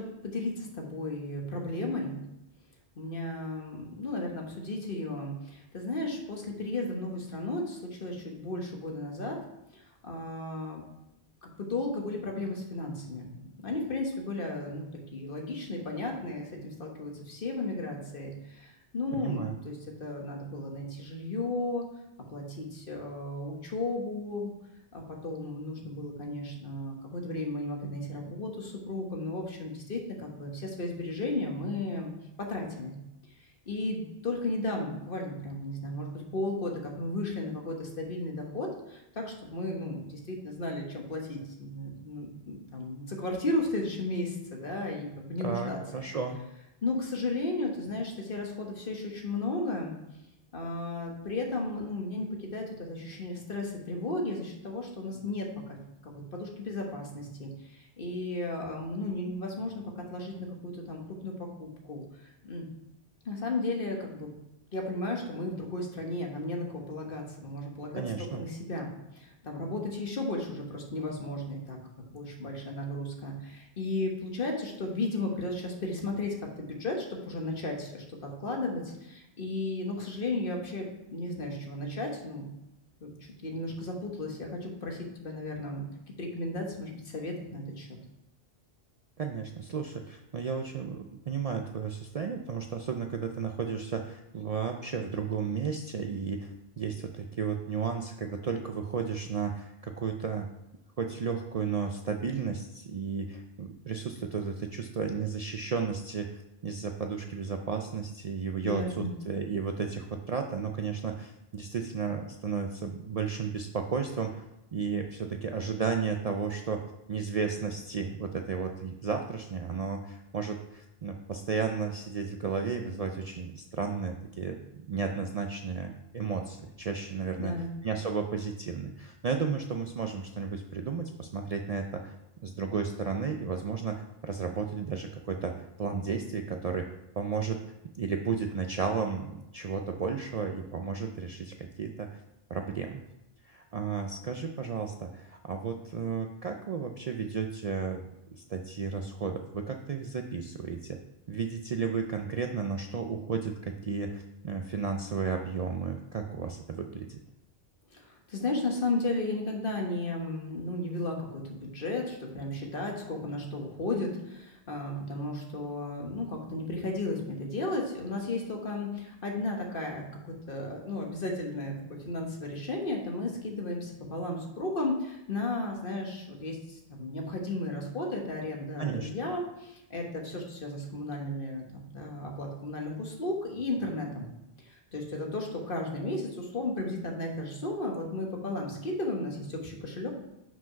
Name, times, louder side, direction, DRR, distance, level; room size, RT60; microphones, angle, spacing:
voice 1, 0.0-2.1 2.9-9.4 9.7-10.8 11.4-21.9 22.2-24.5 24.9-32.1 32.4-33.0 33.7-45.8 46.8-50.0 50.5-55.8 56.0-62.0 62.4-62.7 63.2-64.3 64.7-68.0 68.3-71.8 72.1-82.4 83.0-83.1 83.4-85.9 86.2-87.9 108.6-109.1 127.4-127.7 157.9-184.3 184.6-190.1, left 2 dB, 55° left, 1 dB, 1.4 m, -34 dB
voice 2, 19.2-19.6 45.4-46.4 67.9-68.4 89.2-100.5 101.0-106.3 106.6-114.4 114.7-116.8 117.1-124.6 124.9-127.5 127.8-132.1 132.4-135.5 135.8-136.9 137.2-137.6 138.0-142.2 142.5-143.0 143.4-148.0 148.3-151.0 151.3-157.2 178.8-179.1, right 5 dB, 50° right, 4 dB, 0.4 m, -33 dB
5.9 x 5.0 x 5.7 m, 0.89 s
omnidirectional pair, 1.1 m